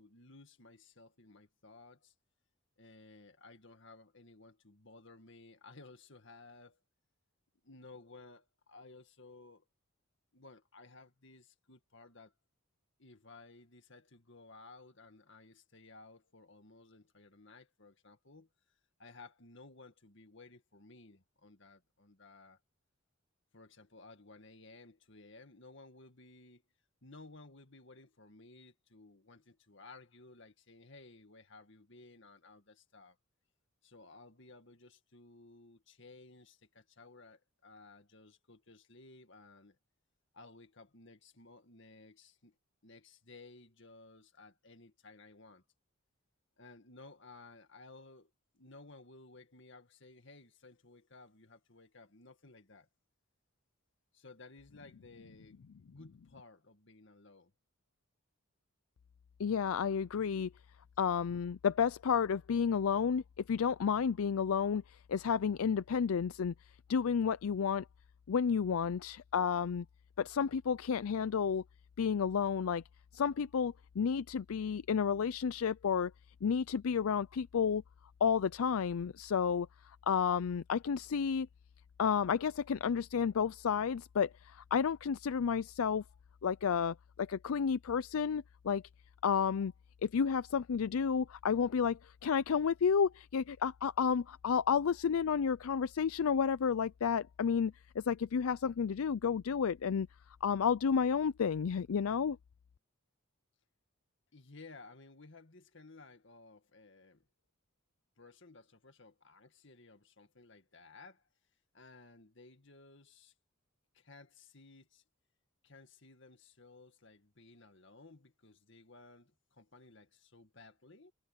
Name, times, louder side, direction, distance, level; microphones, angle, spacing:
voice 1, 0.0-2.1 2.8-6.8 7.6-9.7 10.3-12.3 13.0-18.5 19.0-22.6 23.5-26.6 27.0-33.2 33.8-39.8 40.3-42.6 42.8-45.6 46.6-52.9 54.1-57.5 104.3-107.3 108.2-111.2 111.7-113.3 113.9-115.0 115.6-121.1, left 3 dB, 55° left, 2.1 m, -57 dB
voice 2, 59.4-60.5 61.0-66.5 66.9-67.8 68.3-69.9 70.2-71.6 72.0-72.8 73.1-76.1 76.4-77.8 78.2-79.7 80.1-81.5 82.0-86.0 86.4-88.8 89.2-89.7 90.0-100.1 100.4-102.4, left 6 dB, 80° left, 0.4 m, -31 dB
head